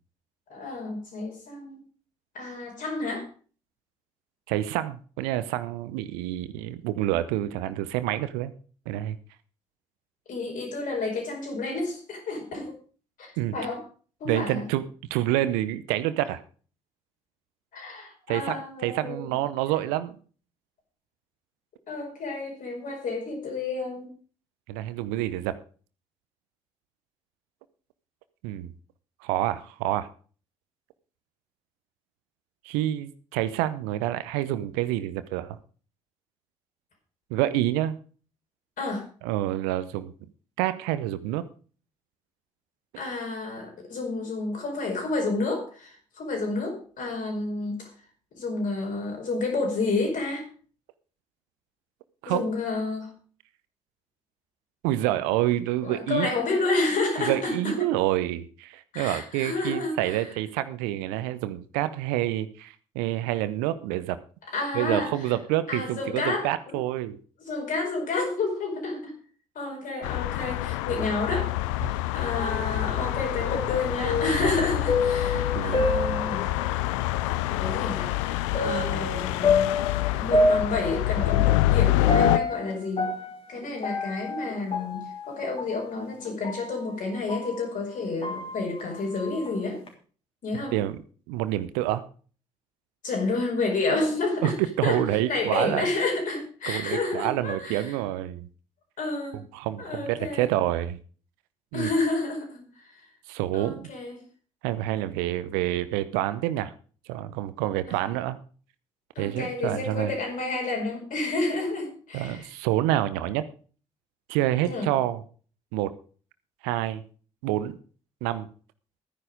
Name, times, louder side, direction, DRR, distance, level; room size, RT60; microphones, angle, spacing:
voice 1, 0.5-1.8 2.3-3.2 10.3-12.8 13.2-13.8 14.2-14.6 17.7-19.5 21.9-24.1 38.8-39.1 43.0-47.9 48.3-50.5 52.2-53.2 55.8-57.8 58.9-60.3 64.5-65.3 65.7-66.8 67.5-69.1 69.5-71.5 71.8-76.5 77.6-79.8 80.2-83.2 83.5-89.8 90.4-90.8 93.0-94.5 94.8-98.0 99.0-99.4 99.8-100.4 101.7-103.0 103.5-104.2 107.9-108.1 109.1-112.5 114.6-114.9, left 3 dB, 55° left, 2 dB, 4.9 m, -30 dB
voice 2, 4.5-8.5 8.9-9.2 13.4-13.5 14.2-14.8 15.1-16.4 18.3-20.2 24.7-25.6 28.4-28.7 29.2-30.1 32.6-35.6 37.3-38.0 39.2-40.1 40.6-41.4 52.2-52.5 54.8-56.3 57.2-64.2 64.7-67.2 71.8-71.9 75.5-75.9 90.7-91.0 91.3-92.1 94.4-95.9 96.7-98.5 99.5-101.0 101.7-101.9 103.3-103.9 104.6-106.7 107.1-108.4 109.2-110.1 112.1-113.4 114.3-115.2 115.7-115.9 116.6-117.0 117.4-117.8 118.2-118.5, right 14 dB, 70° right, 14 dB, 0.8 m, -27 dB
sound 1, 70.0-82.4, left 16 dB, 75° left, 0.5 m, -26 dB
sound 2, 72.4-77.0 77.5-77.6 78.5-87.6 88.0-89.9, left 3 dB, 35° left, 3.4 m, -29 dB
12.5 x 9.9 x 5.1 m, 0.40 s
figure-of-eight pair, 45°, 16 cm